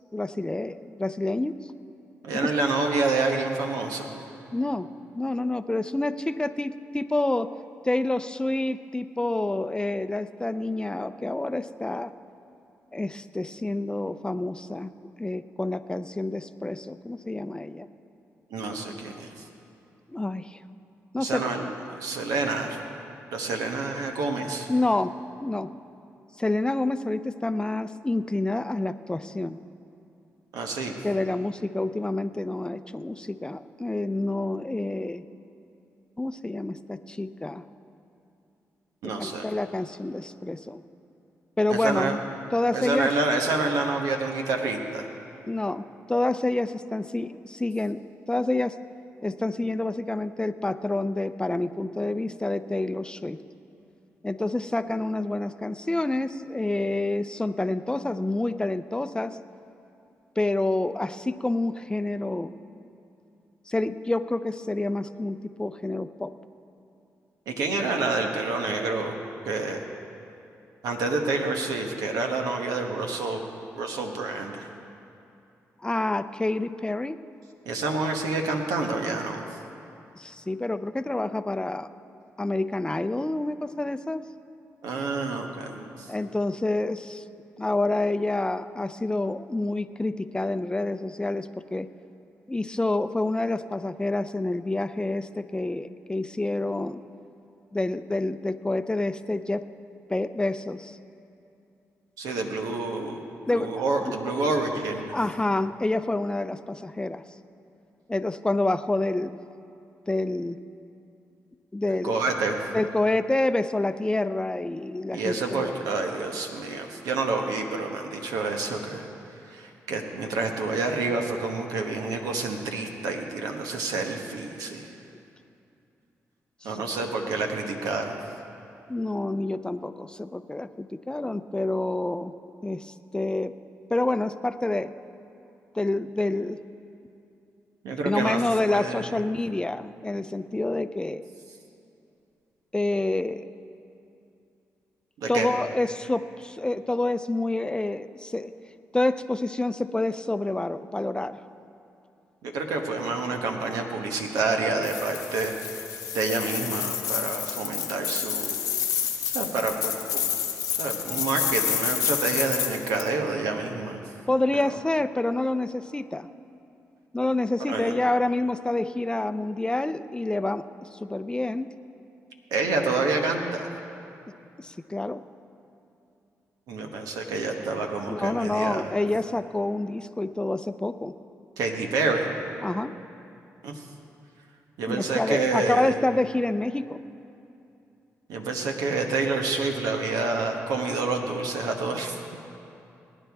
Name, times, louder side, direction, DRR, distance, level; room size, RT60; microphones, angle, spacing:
voice 1, 0.1-1.5 2.4-2.5 4.5-4.9 5.1-7.5 7.8-12.1 12.9-14.9 15.2-17.9 20.1-20.6 21.1-21.5 24.7-25.1 25.4-25.7 26.4-29.6 31.0-35.2 36.2-37.6 39.0-40.8 41.6-42.2 42.5-43.1 45.5-48.0 48.3-48.8 49.2-53.4 54.2-59.4 60.4-62.5 63.7-66.3 75.8-77.2 80.2-81.9 82.4-84.2 86.1-87.2 87.6-91.9 92.5-97.0 97.7-99.6 100.1-101.0 103.5-103.9 105.1-107.2 108.1-109.4 110.1-110.6 111.7-112.2 112.7-115.8 126.6-126.8 128.9-132.3 132.6-133.5 133.9-134.9 135.7-136.6 138.0-141.2 142.7-143.4 145.3-148.5 148.9-151.4 164.3-166.3 167.1-170.6 170.9-171.7 174.3-175.2 178.1-181.1 182.6-182.9 184.8-187.0, left 2 dB, 15° left, 11 dB, 0.6 m, -28 dB
voice 2, 2.2-4.1 18.5-19.3 21.2-21.7 22.0-22.8 23.3-24.7 30.5-30.9 39.0-39.5 41.7-42.2 42.7-45.1 67.5-69.1 69.4-69.8 70.8-73.4 73.8-74.7 77.7-79.4 84.8-86.1 102.2-103.2 103.5-105.1 112.0-112.6 115.1-119.1 119.4-124.9 126.6-128.1 137.8-138.4 138.7-139.2 145.2-145.5 152.4-155.9 156.1-158.6 159.3-160.2 160.8-164.0 164.5-164.6 167.6-167.9 172.5-173.7 176.7-178.9 181.6-182.3 183.6-183.9 184.8-186.0 188.3-192.2, right 3 dB, 85° right, 3 dB, 1.2 m, -28 dB
sound 1, 154.8-163.1, left 9 dB, 85° left, 1.0 m, -29 dB
20.0 x 9.9 x 3.6 m, 2.7 s
supercardioid pair, 50°, 6 cm